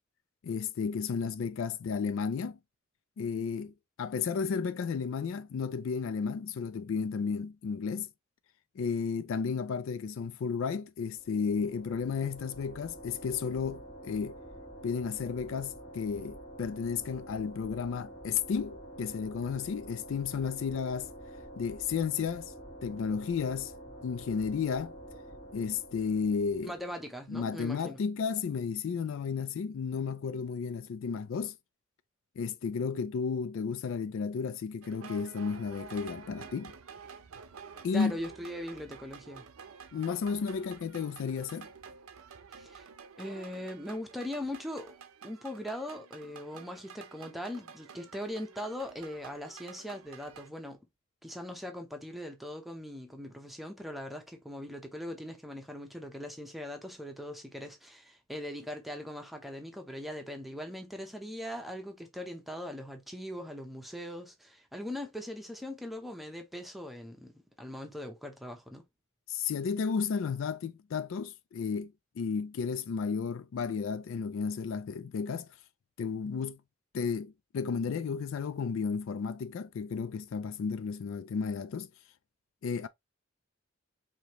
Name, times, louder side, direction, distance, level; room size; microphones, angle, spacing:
voice 1, 0.4-2.6 3.2-8.1 8.8-14.4 14.8-21.1 21.6-22.5 22.8-23.7 24.0-24.9 25.5-26.7 27.3-31.6 32.4-36.7 37.8-38.2 39.9-41.7 69.3-75.5 76.0-76.6 76.9-81.9 82.6-82.9, left 5 dB, 65° left, 0.3 m, -33 dB
sound 1, 11.1-26.9, right 1 dB, 40° left, 1.4 m, -48 dB
voice 2, 26.6-28.0 37.9-39.5 42.5-42.9 43.2-45.0 45.2-50.8 51.2-68.8, left 1 dB, ahead, 0.7 m, -40 dB
sound 2, 34.8-50.5, right 6 dB, 85° right, 0.6 m, -50 dB
5.0 x 2.8 x 2.9 m
head